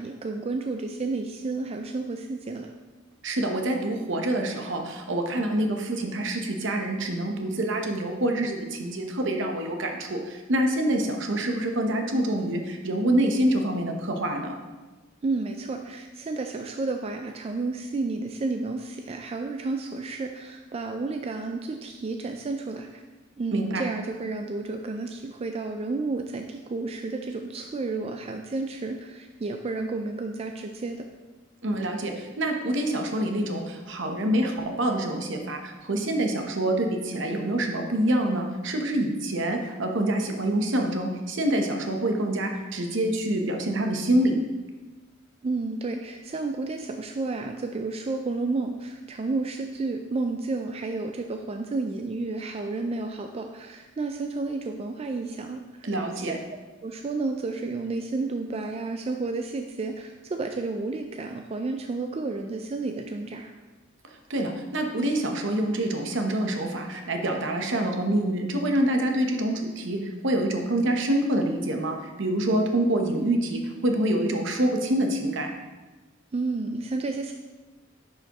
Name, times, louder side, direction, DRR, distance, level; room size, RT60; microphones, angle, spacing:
voice 1, 0.0-2.7 15.2-23.0 23.4-31.0 45.4-55.9 56.1-56.4 56.8-63.5 76.3-77.3, right 3 dB, 30° right, 4 dB, 0.3 m, -31 dB
voice 2, 3.2-14.6 23.5-23.8 31.6-44.4 55.8-56.4 64.0-75.5, right 1 dB, 65° right, 3 dB, 0.9 m, -26 dB
10.0 x 4.8 x 3.0 m, 1.2 s
head